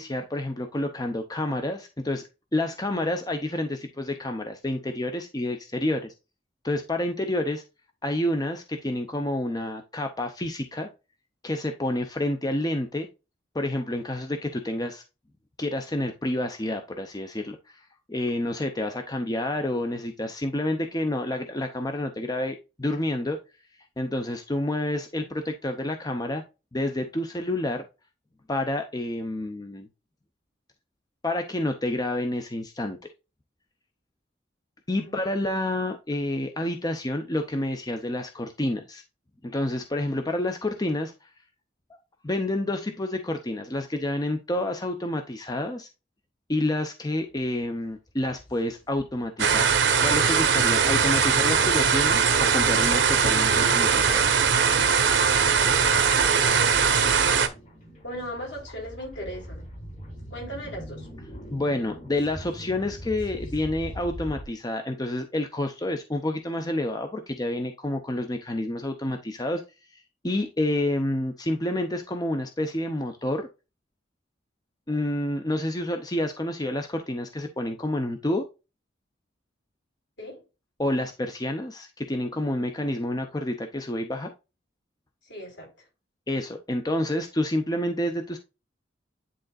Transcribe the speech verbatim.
iniciar, por ejemplo, colocando cámaras. Entonces, las cámaras, hay diferentes tipos de cámaras, de interiores y de exteriores. Entonces, para interiores, hay unas que tienen como una capa física que se pone frente al lente, por ejemplo, en casos de que tú tengas, quieras tener privacidad, por así decirlo. Eh, no sé, te vas a cambiar o necesitas simplemente que no, la, la cámara no te grabe durmiendo. Entonces tú mueves el protector de la cámara desde tu celular para, eh, para que no te grabe en ese instante. Y para la eh, habitación, lo que me decías de las cortinas. Entonces, por ejemplo, para las cortinas, venden dos tipos de cortinas, las que ya vienen todas automatizadas y las que eh, las puedes automatizar. ¿Cuáles te gustaría? ¿Automatizar las que ya tienes o comprar unas totalmente automatizadas? Bueno, ambas opciones me interesan. Cuéntame de las dos. Bueno, de las opciones que viene automatizada, entonces el costo es un poquito más elevado porque ya viene como con los mecanismos automatizados y eh, simplemente es como una especie de motor. Mm, no sé si, usual- si has conocido las cortinas que se ponen como en un tubo ¿Sí? o las persianas que tienen como un mecanismo, una cuerdita que sube y baja. Sí, exacto. Eso, entonces tú simplemente desde tus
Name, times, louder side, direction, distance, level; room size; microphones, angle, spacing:
voice 1, 0.0-6.1 6.6-7.6 8.0-10.9 11.4-13.1 13.5-15.0 15.6-23.4 24.0-26.4 26.7-27.8 28.5-29.9 31.2-33.0 34.9-39.0 39.4-41.3 42.2-45.9 46.5-49.7 50.0-54.4 61.5-69.6 69.9-73.5 74.9-78.5 80.8-84.3 86.3-88.4, left 1 dB, 20° left, 0.7 m, -29 dB
sound 1, 47.3-47.6 48.1-49.3 49.5-49.6 49.9-54.7 55.2-55.3 55.7-64.5, equal, 40° left, 2.9 m, -43 dB
sound 2, 49.4-57.5, right 6 dB, 70° right, 1.1 m, -21 dB
voice 2, 58.0-59.7 60.3-61.1 80.2-80.4 85.2-85.9, equal, 65° left, 4.2 m, -37 dB
10.5 x 3.8 x 2.4 m
head